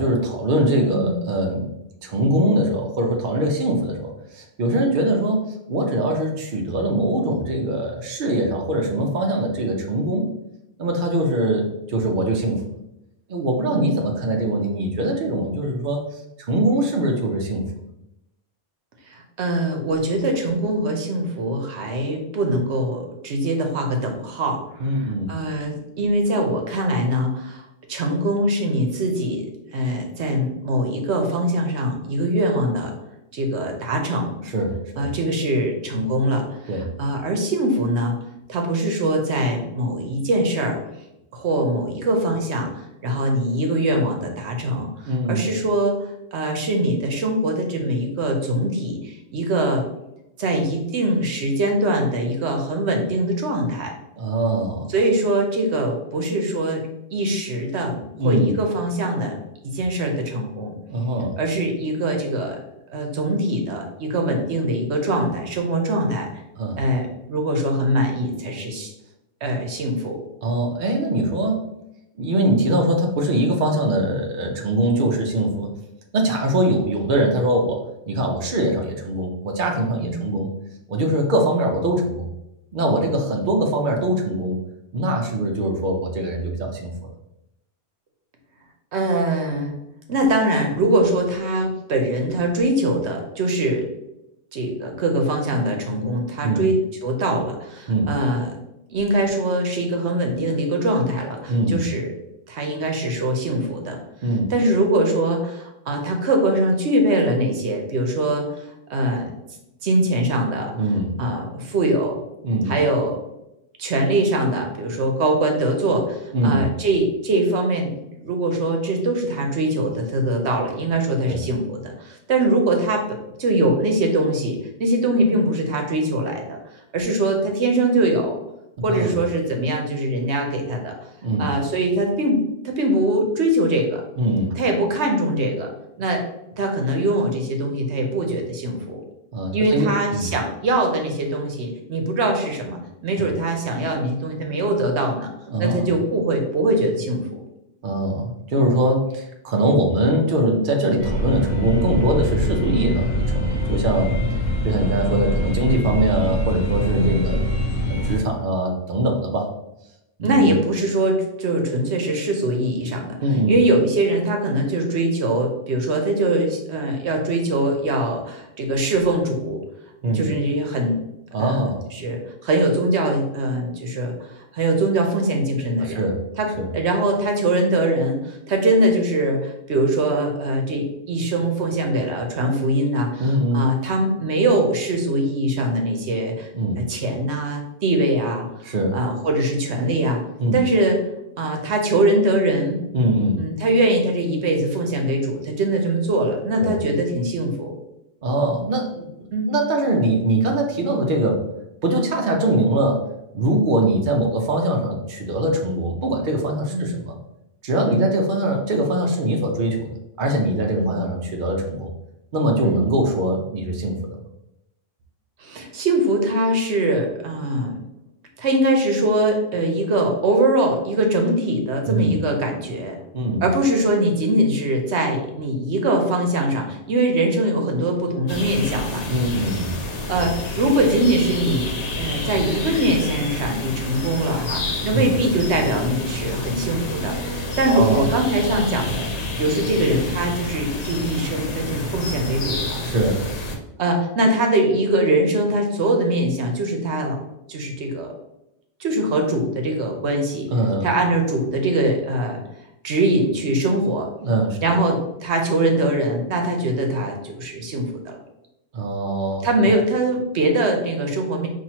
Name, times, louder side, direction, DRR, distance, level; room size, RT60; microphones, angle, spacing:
voice 1, 0.0-1.7 2.0-5.4 5.7-10.3 10.8-12.6 13.3-16.0 16.5-17.6 24.8-25.3 34.5-35.1 36.7-36.9 45.0-45.5 54.2-54.9 58.2-58.5 60.9-61.4 66.6-66.8 70.4-71.6 72.2-75.7 76.1-77.8 78.1-80.5 80.9-82.3 82.7-84.6 84.9-86.9 96.4-96.7 97.9-98.1 101.5-101.9 104.2-104.5 110.7-111.2 112.4-112.8 116.3-116.6 121.3-121.4 128.9-129.3 131.2-131.5 134.2-134.5 139.3-140.3 145.5-145.9 147.8-154.1 154.6-157.4 157.9-159.5 160.2-160.5 163.2-163.6 170.0-170.2 171.3-171.8 175.8-176.2 176.6-176.7 183.2-183.7 186.5-186.8 188.6-189.0 190.4-190.6 192.9-193.4 196.6-196.8 198.2-199.1 199.5-201.4 201.8-203.0 203.3-207.1 207.6-211.9 212.3-214.0 221.9-222.2 223.1-223.5 229.1-229.8 230.2-230.3 234.9-235.1 237.7-238.1 242.8-243.2 250.5-250.9 254.2-254.8 258.7-259.5, right 1 dB, 55° right, 1 dB, 0.7 m, -22 dB
voice 2, 19.1-27.6 27.9-29.5 29.7-32.9 33.3-34.4 35.0-38.1 38.5-40.8 41.3-46.0 46.3-49.8 50.4-53.9 54.9-59.4 59.6-60.7 61.4-62.6 62.9-66.3 66.8-68.9 69.4-70.2 80.0-80.2 81.4-81.5 88.9-89.7 90.1-93.9 94.5-98.5 98.9-102.1 102.5-104.0 104.5-108.5 108.9-109.3 109.8-110.7 111.2-112.2 112.7-113.2 113.8-123.1 123.4-126.6 126.9-128.4 128.8-130.9 131.4-132.4 132.6-134.0 134.6-135.7 136.0-136.2 136.6-139.0 139.5-145.3 145.6-147.2 157.0-157.2 160.2-163.2 163.5-169.6 170.1-171.0 171.4-171.6 171.9-174.1 174.5-176.0 176.4-186.5 186.8-190.2 190.5-191.0 191.4-192.8 193.4-197.7 199.3-199.5 206.7-206.9 207.9-208.1 210.8-211.0 212.6-212.9 215.4-217.8 218.4-223.0 223.4-229.1 230.1-237.1 237.6-239.1 239.4-242.8 243.8-247.2 247.5-248.1 248.8-250.5 250.8-252.4 252.8-254.1 254.6-258.2 259.4-261.5, right 1 dB, 75° right, 3 dB, 1.0 m, -22 dB
sound 1, 151.0-158.2, equal, 50° left, 1.0 m, -23 dB
sound 2, 228.3-243.6, left 1 dB, 75° left, 1.0 m, -29 dB
5.7 x 2.7 x 2.8 m, 0.86 s
omnidirectional pair, 1.2 m